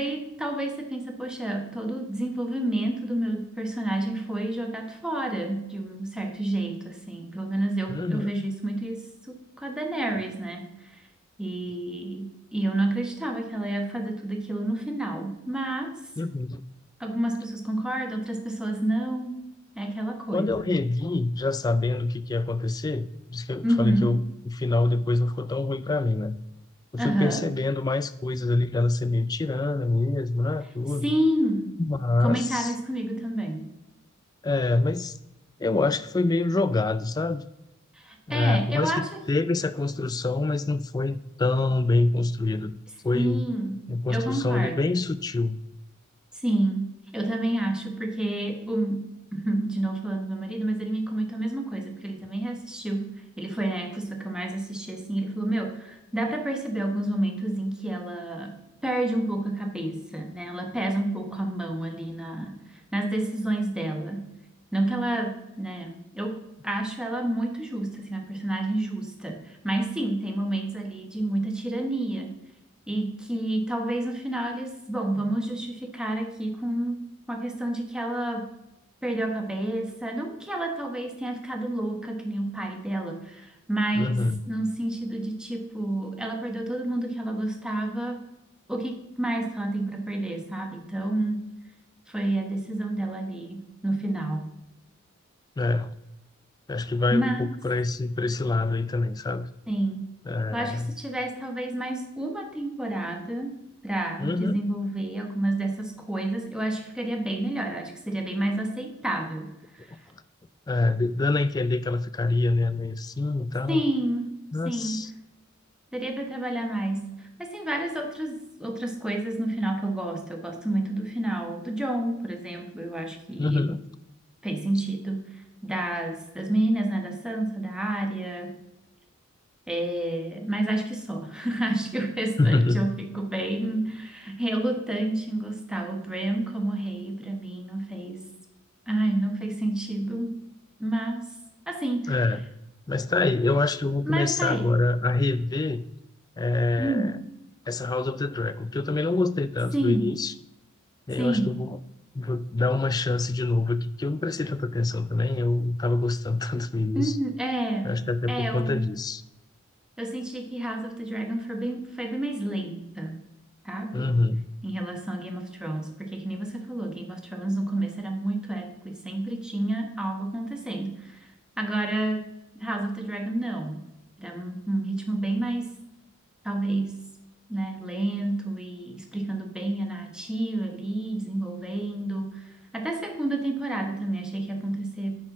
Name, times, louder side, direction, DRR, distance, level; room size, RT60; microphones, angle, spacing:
voice 1, 0.0-9.0 9.3-11.0 11.4-16.0 17.0-19.4 19.7-20.8 23.6-24.2 27.0-27.5 31.0-31.8 32.2-33.7 37.9-39.5 43.1-45.0 46.3-62.6 62.9-64.3 64.7-72.4 72.9-77.0 77.3-78.5 79.0-88.2 88.7-91.5 92.1-94.5 97.1-97.5 99.7-100.1 100.5-103.5 103.8-110.0 113.7-114.3 114.6-115.0 115.9-123.7 124.4-128.6 129.7-138.3 138.9-140.3 140.8-141.2 141.7-142.3 144.0-144.7 146.8-147.2 149.7-150.2 151.2-151.5 156.9-158.8 160.0-163.2 163.6-164.2 164.6-171.3 171.6-172.3 172.5-173.8 174.2-175.7 176.4-177.0 177.5-185.2, right 1 dB, 5° right, 2 dB, 1.1 m, -29 dB
voice 2, 7.9-8.3 16.2-16.6 20.3-24.2 24.5-26.4 26.9-31.1 31.9-32.7 34.4-35.1 35.6-37.4 38.3-42.8 43.0-43.5 43.9-45.6 84.0-84.4 95.6-95.9 96.7-99.5 100.3-100.9 104.2-104.6 109.9-110.0 110.7-113.8 114.5-115.1 123.4-123.8 132.4-132.8 142.1-142.4 142.9-145.8 146.4-147.1 147.7-150.3 151.1-151.8 152.1-157.2 157.8-159.2 163.9-164.5, left 2 dB, 20° left, 15 dB, 0.3 m, -26 dB
9.8 x 4.4 x 5.9 m, 0.92 s
head